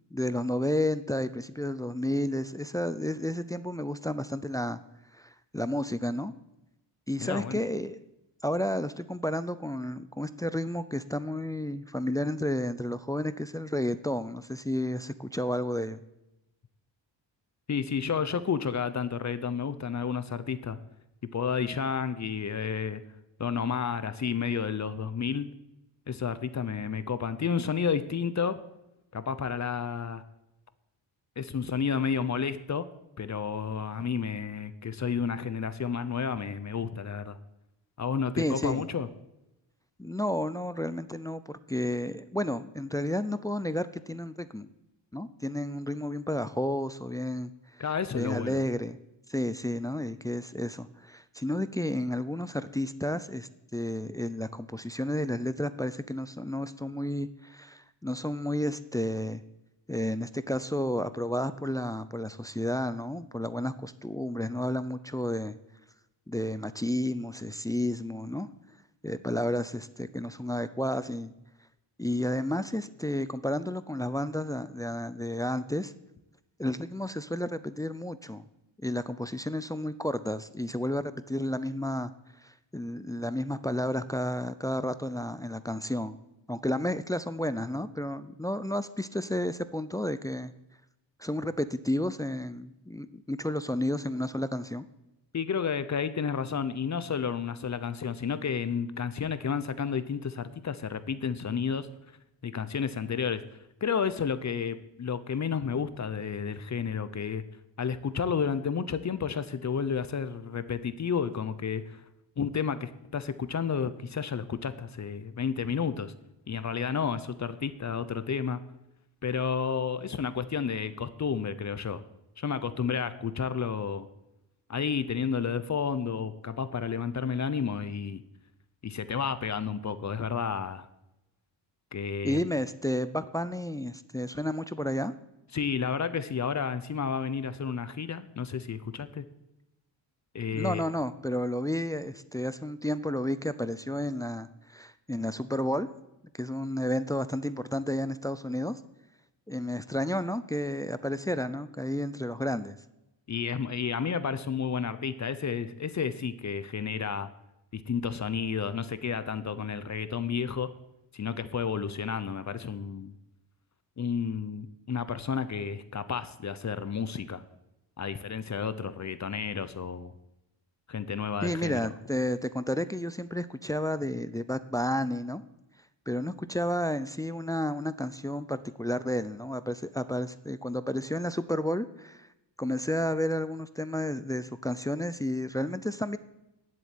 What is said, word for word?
de los noventa y principios del dos mil, es- esa, es- ese tiempo me gusta bastante la, la música, ¿no? Y Ya, ¿sabes bueno. qué? Ahora lo estoy comparando con, con este ritmo que está muy familiar entre, entre los jóvenes, que es el reggaetón. No sé si has escuchado algo de él. Sí, sí, yo, yo escucho cada tanto reggaetón, me gustan algunos artistas, tipo Daddy Yankee, eh, Don Omar, así, medio de los dos mil. Esos artistas me, me copan. Tiene un sonido distinto, capaz para la... Es un sonido medio molesto, pero a mí, me, que soy de una generación más nueva, me, me gusta, la verdad. ¿A vos no te Sí, copa sí. mucho? No, no, realmente no, porque, bueno, en realidad no puedo negar que tienen ritmo, ¿no? Tienen un ritmo bien pegajoso, bien, Cada eso es bien lo bueno. alegre, sí, sí, ¿no? Y que es eso. Sino de que en algunos artistas, este, en las composiciones de las letras parece que no son, no están muy, no son muy, este, eh, en este caso, aprobadas por la, por la sociedad, ¿no? Por las buenas costumbres, no hablan mucho de de machismo, sexismo, ¿no? Eh, palabras este, que no son adecuadas y, y además, este, comparándolo con las bandas de, de- de antes, el ritmo se suele repetir mucho y las composiciones son muy cortas y se vuelve a repetir la misma, las mismas palabras cada, cada rato en la, en la canción. Aunque las mezclas son buenas, ¿no? Pero ¿no, no has visto ese, ese punto de que son repetitivos en muchos de los sonidos en una sola canción? Y creo que, que ahí tenés razón, y no solo en una sola canción, sino que en canciones que van sacando distintos artistas se repiten sonidos de canciones anteriores. Creo eso es lo que, lo que menos me gusta de- del género, que al escucharlo durante mucho tiempo ya se te vuelve a hacer repetitivo y como que un tema que estás escuchando quizás ya lo escuchaste hace veinte minutos, y en realidad no, es otro artista, otro tema. Pero es una cuestión de costumbre, creo yo. Yo me acostumbré a escucharlo ahí, teniéndolo de fondo, capaz para levantarme el ánimo y, y se te va pegando un poco. Es verdad Y dime, que este, Bad Bunny, este, ¿suena mucho por allá? sí, la verdad que sí. Ahora encima va a venir a hacer una gira, no sé si escuchaste. No, no, Eh, no, pero lo vi, este, hace un tiempo lo vi que apareció en la, en la Super Bowl, que es un evento bastante importante allá en Estados Unidos, y me extrañó, ¿no? Que apareciera, ¿no? Que ahí entre los grandes. Y, es- y a mí me parece un muy buen artista. Ese, ese sí que genera distintos sonidos, no se queda tanto con el reggaetón viejo, sino que fue evolucionando. Me parece un, un- una persona que es capaz de hacer música, a diferencia de otros reggaetoneros o gente nueva del Sí, mira, género. te, te contaré que yo siempre escuchaba de, de Bad Bunny, ¿no? Pero no escuchaba en sí una, una canción particular de él, ¿no? Aparece- aparece- cuando apareció en la Super Bowl, comencé a ver algunos temas de, de sus canciones y realmente están bien.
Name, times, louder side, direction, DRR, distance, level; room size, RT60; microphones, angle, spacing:
voice 1, 0.0-4.8 5.1-6.3 7.1-8.0 8.4-16.0 38.4-38.8 40.0-41.4 41.7-44.7 45.1-47.8 48.1-49.0 49.3-59.4 59.9-65.6 66.3-68.5 69.0-71.3 72.0-75.9 76.6-78.5 78.8-82.1 82.4-86.2 86.5-90.5 91.2-94.9 132.2-135.1 140.5-145.9 146.4-148.8 149.5-152.8 171.4-175.4 176.1-182.3 182.6-186.2, left 1 dB, 10° left, 13 dB, 0.4 m, -31 dB
voice 2, 7.2-7.6 17.7-20.8 21.3-23.0 23.4-25.5 26.1-28.6 29.1-30.2 31.4-32.9 33.2-37.4 38.0-39.1 47.8-48.6 95.3-101.9 102.4-103.4 103.8-107.4 107.8-112.0 112.4-116.1 116.5-118.6 119.2-122.0 122.4-124.1 124.7-128.2 128.8-130.9 131.9-132.4 135.5-139.3 140.3-140.8 153.3-157.3 157.7-160.7 161.1-163.1 164.0-167.4 168.0-170.1 170.9-171.8, left 6 dB, 35° left, 13 dB, 0.7 m, -31 dB
10.5 x 7.8 x 9.5 m, 0.91 s
wide cardioid pair, 140°, 47 cm